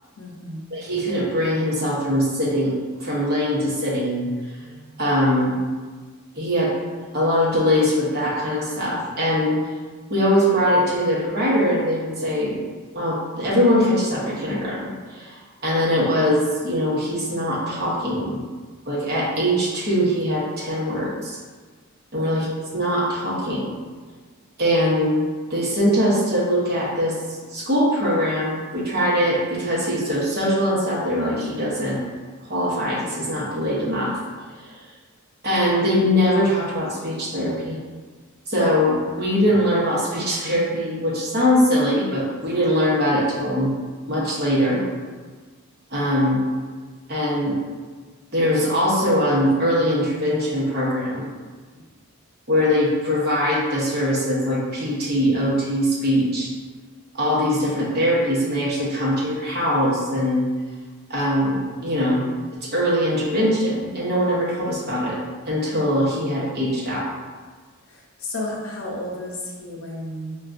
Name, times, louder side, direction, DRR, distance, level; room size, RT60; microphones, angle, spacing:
voice 1, 0.2-0.7 22.2-22.3 67.9-70.3, left 1 dB, 70° left, -2 dB, 0.7 m, -32 dB
voice 2, 0.7-4.3 4.6-5.5 6.3-6.7 7.1-9.6 10.1-12.6 12.9-15.4 15.6-18.4 18.9-21.4 22.1-22.5 22.7-23.8 24.6-25.2 25.5-32.0 32.4-34.2 34.6-34.8 35.4-37.8 38.5-43.7 44.1-44.8 45.9-46.4 47.1-47.6 48.3-51.3 52.5-56.5 57.1-60.5 61.1-62.2 62.6-65.2 65.5-67.1, equal, 45° right, -5 dB, 1.0 m, -22 dB
5.1 x 2.3 x 2.5 m, 1.4 s
head